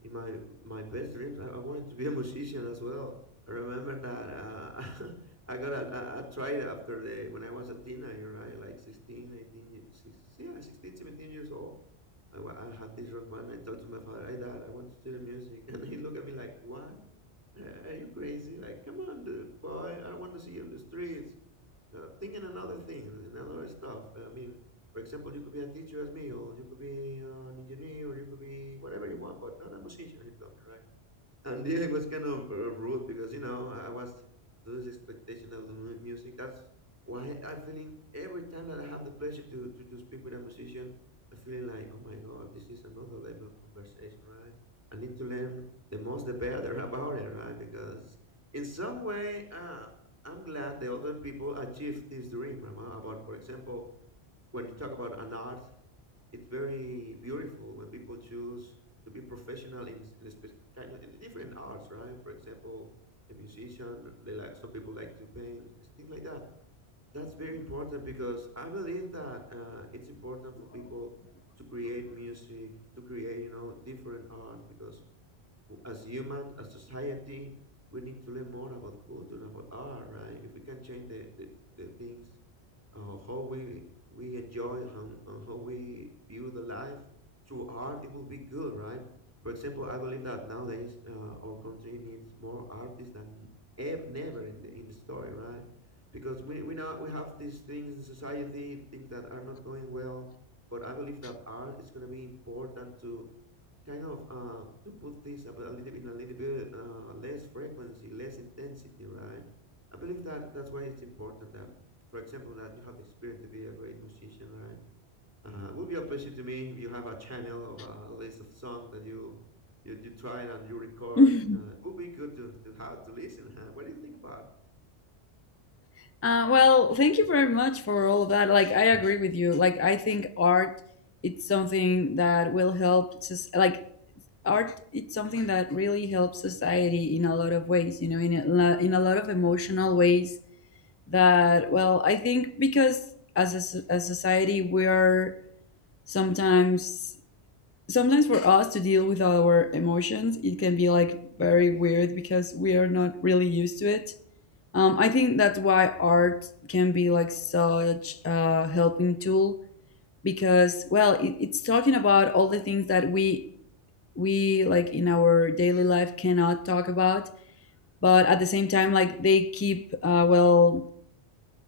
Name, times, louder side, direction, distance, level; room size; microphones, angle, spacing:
voice 1, 0.0-3.1 3.5-10.1 10.4-11.7 12.3-17.1 17.5-21.2 21.9-24.6 24.9-30.8 31.4-34.1 34.6-35.0 35.3-36.6 37.1-40.9 41.3-44.5 44.9-45.6 45.9-48.1 48.5-49.9 50.2-53.8 54.5-55.7 56.3-58.7 59.1-62.9 63.3-65.7 66.0-66.4 67.1-71.1 71.7-72.7 73.1-75.0 75.8-77.5 77.9-81.5 81.8-82.3 82.9-83.8 84.1-87.0 87.5-89.0 89.4-93.5 93.8-95.6 96.1-100.3 100.7-103.2 103.9-109.4 109.9-111.7 112.1-114.8 115.4-119.3 119.8-124.4, equal, 15° right, 3.8 m, -40 dB
voice 2, 121.2-121.6 126.2-130.8 131.2-133.9 134.4-140.3 141.1-143.0 143.4-145.3 146.1-147.1 147.9-154.0 154.7-156.4 156.7-159.6 160.2-163.4 164.2-167.3 168.0-170.9, left 4 dB, 15° left, 0.6 m, -23 dB
17.0 x 12.0 x 7.1 m
omnidirectional pair, 1.1 m